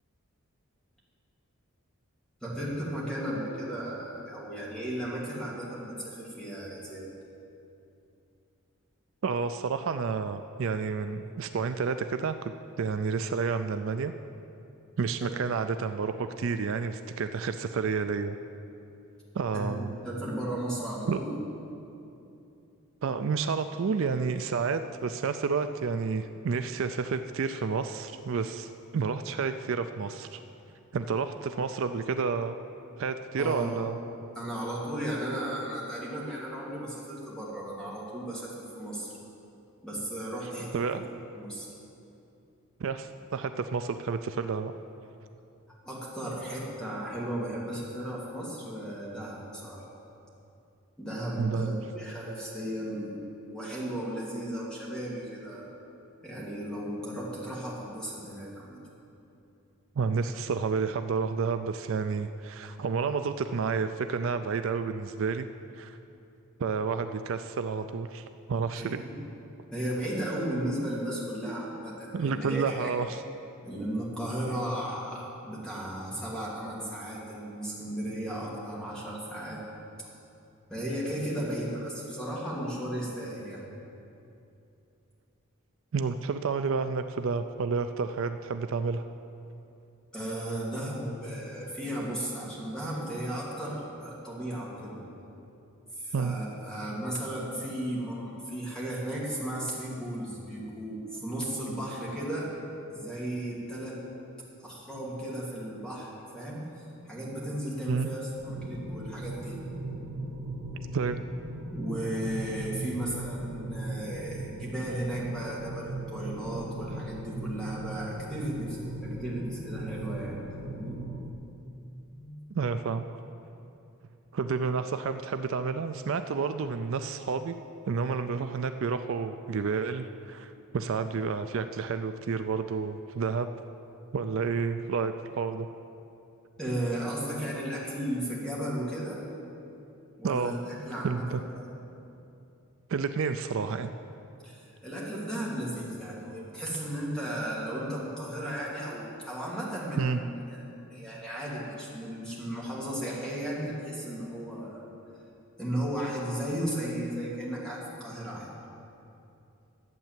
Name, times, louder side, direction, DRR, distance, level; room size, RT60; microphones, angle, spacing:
voice 1, 2.4-7.1 15.2-15.3 19.5-21.4 33.4-33.8 34.3-39.1 39.8-40.8 41.4-41.7 45.8-49.8 51.0-53.2 53.5-55.7 56.2-58.8 68.7-69.2 69.7-72.9 73.6-79.6 80.7-83.6 90.1-95.0 95.9-102.5 102.9-104.0 104.6-106.7 107.1-109.5 111.6-121.0 122.1-122.4 136.6-139.2 140.2-141.7 144.4-154.8 155.6-158.5, right 1 dB, 5° left, -6 dB, 2.7 m, -35 dB
voice 2, 9.2-14.1 15.0-18.4 19.3-20.0 21.1-21.2 23.0-30.4 30.9-32.6 33.0-34.0 40.7-41.0 42.8-44.7 51.4-51.8 60.0-65.5 65.7-66.0 66.6-69.0 72.1-73.2 85.9-89.0 96.1-96.4 107.9-108.1 110.9-111.2 122.5-123.0 124.3-127.6 127.9-133.5 134.1-135.7 140.2-140.6 141.0-141.4 142.9-143.9 150.0-150.2, right 5 dB, 60° right, 9 dB, 0.4 m, -30 dB
sound 1, 108.3-121.3, right 2 dB, 85° right, 1.6 m, -38 dB
12.0 x 8.2 x 7.5 m, 2.7 s
head